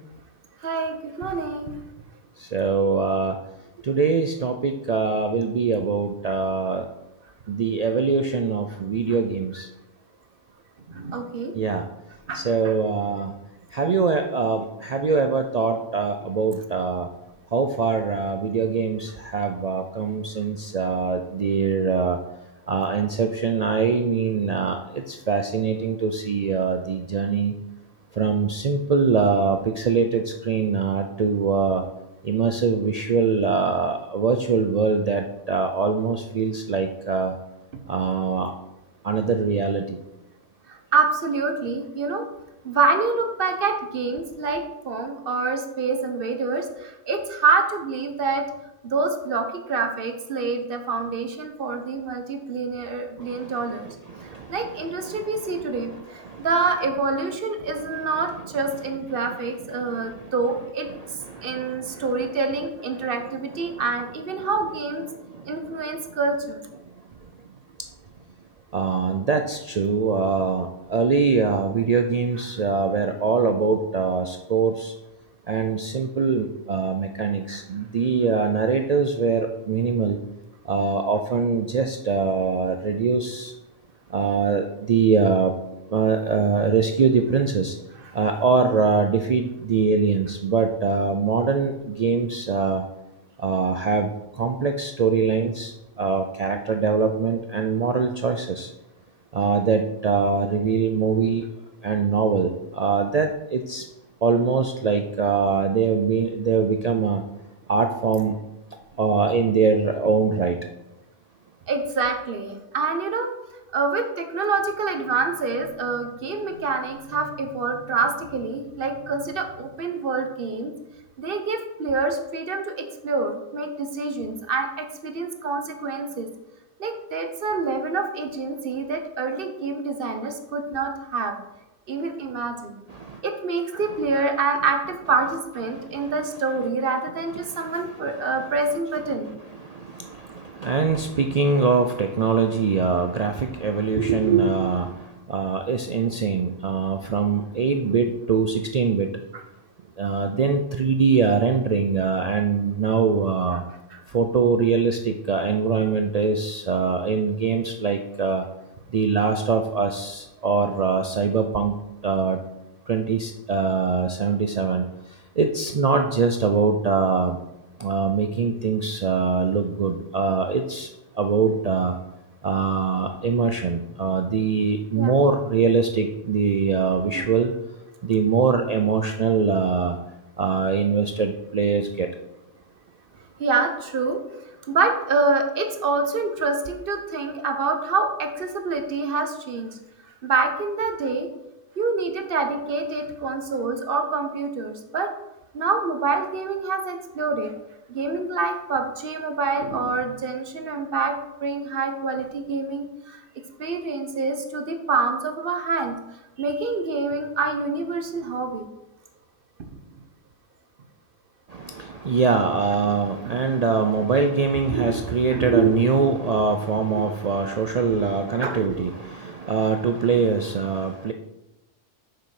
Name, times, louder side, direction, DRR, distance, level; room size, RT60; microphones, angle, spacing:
voice 1, 0.6-1.8 6.3-6.4 10.9-11.6 12.3-12.7 40.7-42.3 42.6-48.5 48.8-53.9 54.2-60.9 61.4-65.1 65.5-66.7 88.0-88.2 111.7-113.3 113.7-120.7 121.2-126.3 126.8-131.4 131.9-132.7 133.2-139.3 149.3-149.4 153.9-154.0 174.9-175.1 177.1-177.3 183.4-189.8 190.2-191.3 191.8-195.1 195.5-197.5 197.9-203.2 203.6-206.0 206.4-208.7 209.7-210.0 213.2-213.3 214.7-214.8 215.3-215.5 218.4-218.6, right 4 dB, 50° right, 7 dB, 1.0 m, -26 dB
voice 2, 2.4-3.4 3.8-6.9 7.5-9.7 11.5-11.9 12.3-13.3 13.7-17.1 17.5-22.2 22.7-27.5 28.2-31.8 32.2-37.4 37.9-38.5 39.0-40.0 53.2-55.2 55.5-55.6 56.2-56.5 58.1-58.2 59.7-60.2 61.0-62.0 63.0-63.1 63.6-63.8 64.4-64.5 65.2-65.8 68.7-74.9 75.5-80.2 80.7-83.5 84.1-85.5 85.9-87.8 88.1-92.8 93.4-94.1 94.4-98.7 99.3-101.4 101.8-103.8 104.2-107.2 107.7-108.4 109.0-110.6 132.9-133.2 135.7-136.1 137.4-137.7 138.1-138.2 139.6-149.1 150.0-153.6 154.1-158.4 158.9-162.4 162.9-164.8 165.4-167.4 167.8-170.9 171.2-172.0 172.4-177.5 178.0-180.0 180.4-182.1 211.5-221.1, right 5 dB, 75° right, 5 dB, 0.3 m, -23 dB
6.7 x 6.1 x 4.8 m, 0.93 s
omnidirectional pair, 1.3 m